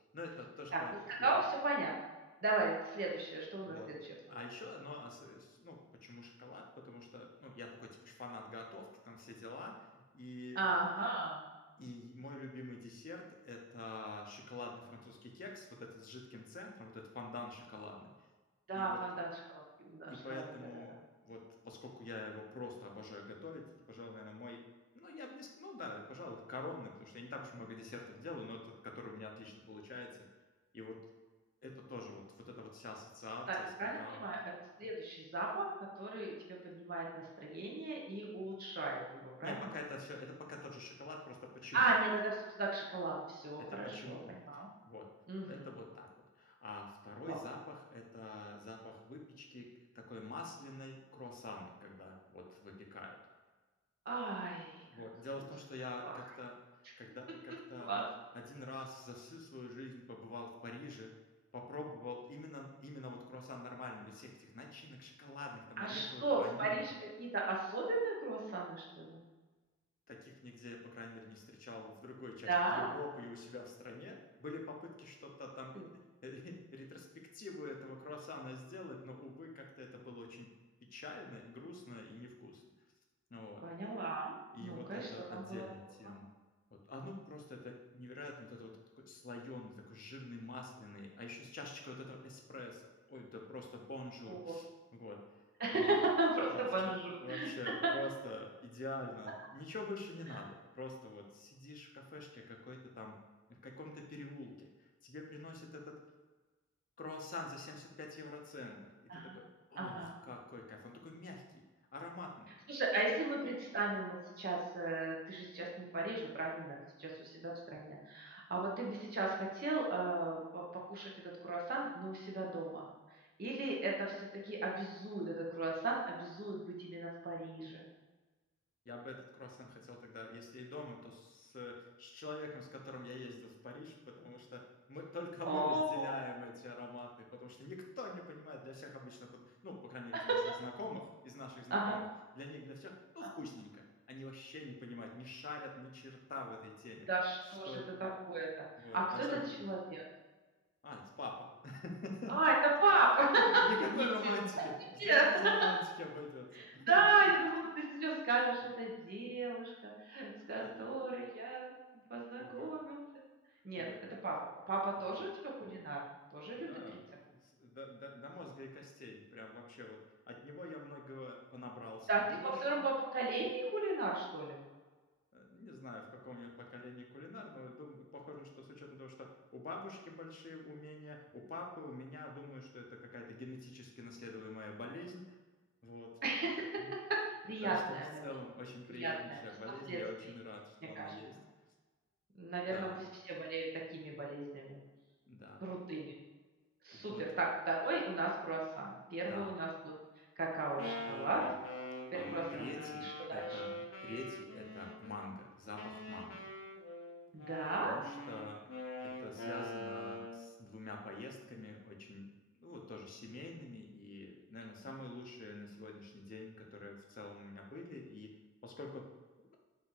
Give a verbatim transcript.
Ну, это то, Так, что ускакал, всё понятно. Давай следующее. Что у нас Вот. следующее А вспомнить? еще одно, ас с ну, почему шоколад? Потому что, ну, я такой, типа, ж фанат готовки, там все дела. И Ага. и мой любимый десерт- это шоколадный французский кекс, вот этот с жидким центром, вот этот фондан шоколадный. И Да, вот фондан шоколадки, да, и шоколадный, поэтому да-да-да. вот, поскольку я его просто обожаю готовить, это, пожалуй, наверно, мой, ну, я б не ска ну да, пожалуй, коронный, потому что я не так уж много десертов делаю, но тот, который у меня отлично получается. И вот это тоже вот, вот эта вот вся Так, ассоциация я с правильно понимаю, фонтаном. это следующий запах, который тебе поднимает настроение и улучшает его, Не, правильно? пока это всё, это пока тот же шоколад, просто А, почему. мне наносится туда к шоколаду. Всё, Это хорошо, почему. поняла. Вот. Это Мгм. вот так вот. А второй Класс. запах- это запах выпечки такой масляной, круассаны, когда вот выпекают. Ай, Вот. Дело в том, что слушай, я класс. как-то, когда как-то Класс. один раз за всю свою жизнь побывал в Париже, попробовал именно именно вот круассан нормальный, без всех этих начинок шоколадных, там, А ореховых, что, в Париже ванильных. какие-то особенные круассаны, что ли? Таких нигде, по крайней мере, не встречал в другой части Да? Европы и у себя в стране. Были попытки что-то там, ре ретроспективу этого круассана сделать, но, увы, как-то это было очень печально, грустно и невкусно. Вот. Поняла. И вот Ну-ка, и это что там было отдельная такого? тема. Вот. А, ну, просто это невероятно, вот это вот такой слоёный, такой жирный, масляный, а еще с чашечкой вот этого эспрессо. Ой, это просто бонжур. О. Вот. И Просто вообще бонжур. вообще просто идеально. Ничего больше не надо. Просто вот сидишь в кафешке какой-то там, в каком-то переулке, тебе приносят этот круассан за семьдесят пять евроцентов, и ты Ага. такой: "Ох, Ага. какой кайф!" Он такой мягкий, ароматный. Слушай, а если мы представим вот сейчас, э, ты же сейчас не в Париже, правильно? Ты сейчас у себя в стране. А вот ты бы сейчас хотел, э, по покушать этот круассан, но у себя дома? Или это всё-таки обязует, этот круассан обязует быть именно в Париже? Я бы этот круассан хотел тогда, если и дома, то с с человеком, с которым я ездил в Париж, потому что мы только мы О. разделяем эти ароматы, потому что никто не понимает, для всех обычно тут, ну, по крайней мере, из наших знакомых из наших Ага. знакомых, для них, для всех, ну, Ага. вкусненько. Они вообще не понимают, не шарят ни черта в этой теме. Да что же Что это такое-то? Вот. А кто А что этот человек? А, это папа. А, это папа! Никакой Ничего романтики. себе! Здесь без романтики обойдется. Да, я думала, ты сейчас скажешь: "Это девушка, с Не-не. которой я Вот. познакомился". Нет, Вот. это папа. Папа тоже у Да. тебя кулинар? Тоже любит Да, рецепты? с до до до мозга и костей. Прям вообще вот от него я многого понабрался Так, ты во уже. втором по поколении кулинар, что ли? Э, не знаю, в каком я поколении кулинар, но дум похоже, что с учетом того, что у бабушки большие умения, у папы, у меня, думаю, что это какая-то генетически наследуемая болезнь. Вот. М. Так что в Приятная целом болезнь. очень Приятная, приятнейшая что в болезнь. Я детстве, очень рад, мне что она кажется. есть. Наверно, Да. мы все болеют такими болезнями Да. крутыми. Вот. Супер. Так, второй у нас круассан. первый у Да. нас был какао-шоколад. Теперь И круассан. И третий- что дальше? это третий- это манго, запах манго. Да? Потому что это связано с двумя поездками очень, ну, вот тоже семейными и, наверно, самые лучшие на сегодняшний день, которые в целом у меня были. И поскольку, ну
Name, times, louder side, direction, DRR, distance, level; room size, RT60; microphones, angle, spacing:
voice 1, 0.1-1.5 3.7-10.6 11.8-18.1 18.7-19.0 20.1-21.0 21.2-23.6 23.9-24.6 24.9-30.1 30.7-31.0 31.6-34.3 39.4-41.9 43.6-45.1 45.5-46.1 46.4-53.2 54.8-56.5 57.0-58.0 58.3-61.1 61.5-66.9 70.1-75.7 76.2-80.5 80.9-82.6 83.3-83.6 84.5-86.3 86.7-95.2 95.7-96.0 96.5-97.0 97.2-103.2 103.6-104.7 105.0-106.0 107.0-111.6 111.9-112.6 128.9-142.0 142.3-147.1 147.5-148.1 148.8-149.7 150.8-152.3 153.5-157.0 160.5-160.9 162.4-162.7 163.8-164.0 165.0-165.2 166.5-170.0 170.3-172.8 175.3-185.4 185.8-186.1 186.8-186.9 187.6-191.4 192.7-193.0 195.3-195.6 196.9-197.2 199.2-199.5 201.4-201.6 202.0-206.5 207.8-208.6 209.0-212.3 212.6-218.4 218.6-219.1, left 2 dB, 45° left, 2 dB, 0.6 m, -47 dB
voice 2, 1.2-1.9 2.4-3.8 10.6-11.5 18.7-20.4 33.5-34.4 34.8-35.7 36.0-39.7 41.7-44.7 45.3-45.6 47.3-47.4 54.1-54.8 56.0-56.1 57.8-58.0 65.8-69.2 72.5-72.9 75.7-75.9 83.6-84.3 84.6-85.7 86.1-86.2 94.3-94.5 95.6-97.5 109.1-109.4 109.8-110.1 112.7-120.6 120.9-122.9 123.4-127.8 135.4-136.1 140.4-140.5 141.7-142.0 143.2-143.3 147.1-148.6 148.9-149.3 149.6-150.0 152.3-152.5 152.8-153.6 153.9-154.3 155.0-155.2 156.9-161.7 162.1-163.0 163.6-163.9 164.2-164.4 164.7-165.3 165.6-166.0 166.3-166.8 172.1-172.2 172.6-174.6 186.2-186.8 187.1-187.2 187.4-188.3 188.9-189.4 189.9-190.0 191.0-191.1 192.4-192.9 193.3-193.7 193.9-194.8 195.6-196.1 196.8-199.9 200.4-201.4 202.1-202.7 203.0-203.6 207.3-208.0, right 3 dB, 50° right, -1 dB, 0.8 m, -35 dB
Wind instrument woodwind instrument, 200.5-205.3 205.8-210.5, left 1 dB, 85° left, 0.6 m, -45 dB
4.3 x 2.5 x 4.0 m, 1.2 s
head